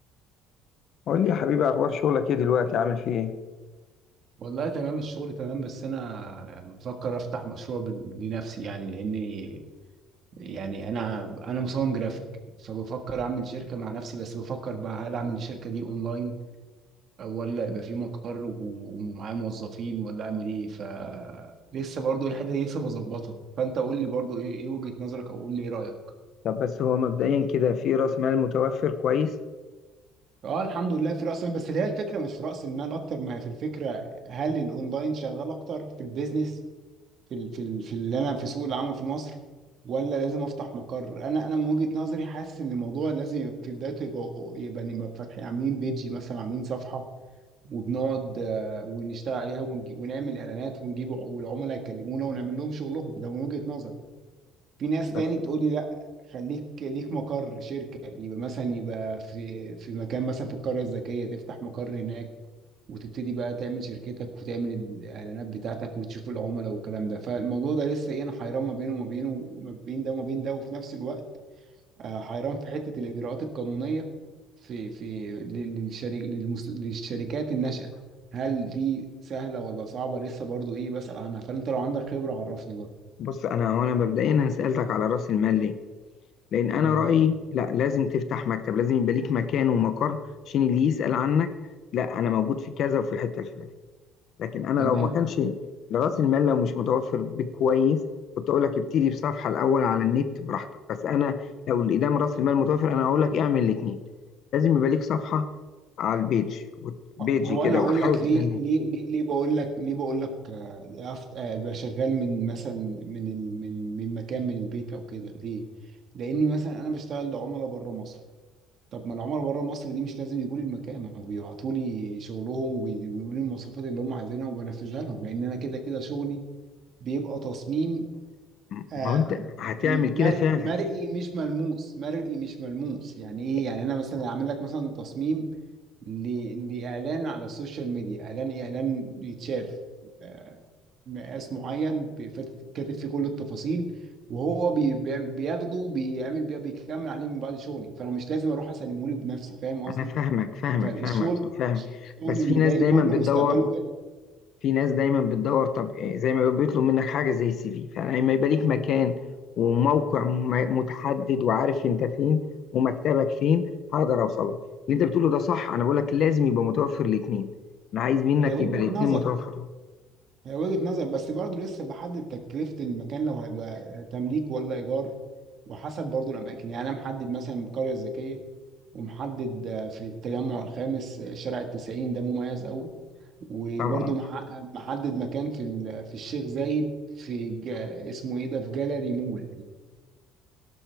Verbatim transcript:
قول لي يا حبيبي، اخبار شغلك ايه دلوقتي؟ عامل فيه ايه؟ والله تمام، الشغل تمام. بس انا بفكر افتح مشروع ب- لنفسي، يعني لاني يعني انا انا مصمم جرافيك، فبفكر اعمل شركه مع نفسي. بس بفكر بقى هل اعمل الشركه دي اونلاين ولا يبقى في مقر و- ومعاه موظفين، ولا اعمل ايه؟ ف لسه برضو الحته دي لسه بظبطها. فانت قول لي برضو ايه ايه وجهه نظرك، او قول لي ايه رايك. طب بس هو مبدئيا كده في راس مال متوفر كويس؟ اه الحمد لله في راس مال، بس هي الفكره مش في راس المال اكتر ما هي في الفكره. هل الاونلاين شغال اكتر في البيزنس، في ال- في ال- في اللي انا في سوق العمل في مصر، ولا لازم افتح مقر؟ انا انا من وجهة نظري حاسس ان الموضوع لازم في بدايته يبقى يبقى نبقى فاتحين عاملين بيجي مثلا، عاملين صفحة وبنقعد آه، ونشتغل عليها ونجي- ونعمل اعلانات ونجيب ع- والعملاء يكلمونا ونعمل لهم شغلهم. ده من وجهة نظري. في ناس تاني بس تقول لي لا، خليك ليك مقر شركة، يبقى مثلا يبقى في في مكان مثلا في القرية الذكية، تفتح مقر هناك وتبتدي بقى تعمل شركتك وتعمل الإعلانات بتاعتك وتشوف العملاء والكلام ده. فالموضوع ده لسه ايه، انا حيران ما بينه وما بينه، ما بين ده وما بين ده. وفي نفس الوقت آه، حيران في حتة الإجراءات القانونية في في للشركات للشركات الناشئة. هل دي سهلة ولا صعبة؟ لسه برضو ايه بسأل عنها. فانت لو عندك خبرة عرفني برضو. بص، انا هو انا مبدئيا انا سالتك على راس المال ليه؟ لان انا مم. رايي لا، لازم تفتح مكتب، لازم يبقى ليك مكان ومقر عشان اللي يسال عنك. لا، انا موجود في كذا وفي الحته الفلانيه. لكن انا لو ما تمام. كانش راس المال لو مش متوفر بكويس، كنت اقول لك ابتدي بصفحه الاول على النت براحتك. بس انا لو اللي قدام راس المال متوفر، انا اقول لك اعمل الاثنين. لازم يبقى ليك صفحه على البيج، بيج هو انا كده اقول لك وتحاول ليه تنمي. ليه ليه ليه بقول لك ليه بقول لك آه، أفت- آه، ابقى شغال من مثلا من ال- من من مكان من البيت او كده. ليه؟ لاني مثلا انا بشتغل لعملاء بره مصر. طب ما العملاء بره مصر دي مش لازم يجوا لي المكان، ما بيبعتوا لي شغلهم ويقولوا لي المواصفات اللي هم عايزينها وبنفذها لهم، لان انا كده كده شغلي بيبقى تصميم ما هو انت آه، هتعمل كده مر- فعلا. مرئي مش ملموس. مرئي مش ملموس يعني ايه؟ يعني انا مثلا اعمل لك مثلا تصميم ل- لاعلان على السوشيال ميديا، اعلان اعلان يتشاف آه، مقاس معين، بيفت- كاتب فيه كل التفاصيل، وهو بي- بي- بياخده بيعمل بيه بيكمل عليه من بعد شغلي. فانا مش لازم اروح اسلمه له بنفسي. فاهم انا قصدي؟ فاهمك فاهمك فاهمك فالشغل فاهم. الشغل بس في اللي ناس جاي دايما برضه مستقبله بتدور كده. في ناس دايما بتدور طب إيه، زي ما بيطلب منك حاجه زي السي في، فلما يبقى ليك مكان وموقع م- متحدد وعارف انت فين ومكتبك فين، هقدر اوصل لك. اللي انت بتقوله ده صح، انا بقول لك لازم يبقى متوفر الاثنين. انا عايز هي منك يبقى وجهة الاثنين نظر متوفرين. هي وجهة نظر بس برضه لسه بحدد تكلفة المكان، لو هيبقى تمليك ولا إيجار، وحسب برضه الأماكن. يعني أنا محدد مثلا القرية الذكية، ومحدد آه، في التجمع الخامس شارع التسعين، ده مميز أوي. وبرضه طبعا. مح- محدد مكان في ال- في الشيخ زايد، في جا- اسمه إيه ده، في جاليري مول.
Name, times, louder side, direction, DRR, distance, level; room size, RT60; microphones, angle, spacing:
voice 1, 1.1-3.4 26.4-29.4 83.2-85.8 86.5-90.2 90.5-91.5 91.9-93.7 94.4-95.5 95.9-98.0 98.4-101.4 101.7-104.0 104.5-105.5 106.0-108.6 128.7-129.2 129.6-130.6 150.0-151.3 151.6-153.6 154.6-159.2 159.6-162.4 162.7-163.7 163.9-164.6 164.9-167.4 167.9-169.4 183.8-184.1, left 7 dB, 40° left, 10 dB, 0.7 m, -24 dB
voice 2, 4.4-9.6 10.3-12.2 12.6-16.4 17.2-25.9 30.4-36.6 37.3-39.4 39.8-47.1 47.6-53.9 54.8-56.0 56.3-62.3 62.9-71.2 72.0-74.1 74.6-77.9 78.3-82.9 86.8-87.0 94.8-95.2 107.2-115.6 116.1-118.2 118.9-126.4 127.0-128.1 128.9-135.5 136.0-139.8 140.2-140.6 141.1-143.9 144.3-150.1 150.8-151.5 151.7-151.8 152.2-153.8 168.4-169.3 170.4-175.1 175.6-178.4 178.9-182.9 183.5-189.6, right 4 dB, 35° right, 5 dB, 1.5 m, -31 dB
17.5 x 12.0 x 3.4 m, 1.3 s
cardioid pair, 175°, 0 cm